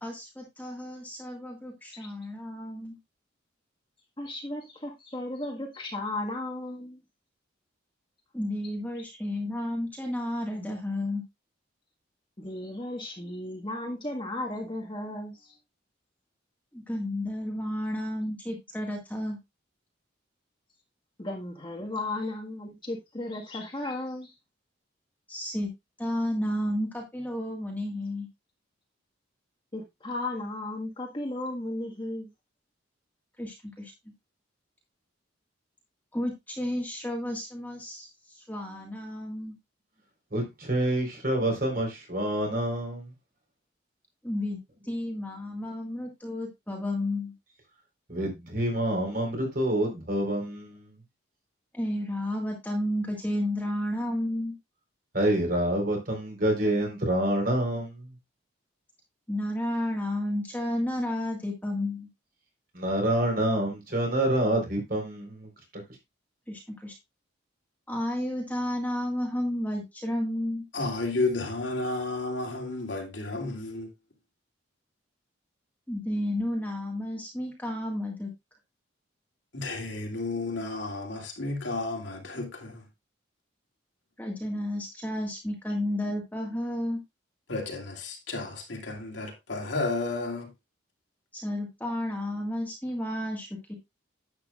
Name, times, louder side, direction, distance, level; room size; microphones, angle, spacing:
voice 1, 0.0-3.0 8.3-11.2 16.7-19.4 25.3-25.7 26.0-28.3 33.4-33.9 36.1-39.5 44.2-47.3 51.7-54.6 59.3-62.1 66.5-66.9 67.9-70.7 75.9-78.3 84.2-87.0 91.3-93.7, left 1 dB, 10° left, 1.7 m, -32 dB
voice 2, 4.2-7.0 9.0-9.1 12.4-15.6 21.2-24.3 29.7-32.3, left 2 dB, 25° left, 1.7 m, -35 dB
voice 3, 40.3-43.1 48.1-51.0 55.1-58.1 62.7-65.5, right 1 dB, 50° right, 4.1 m, -27 dB
voice 4, 70.7-73.9 79.5-82.8 87.5-90.5, left 2 dB, 65° left, 2.7 m, -32 dB
10.5 x 8.4 x 2.4 m
head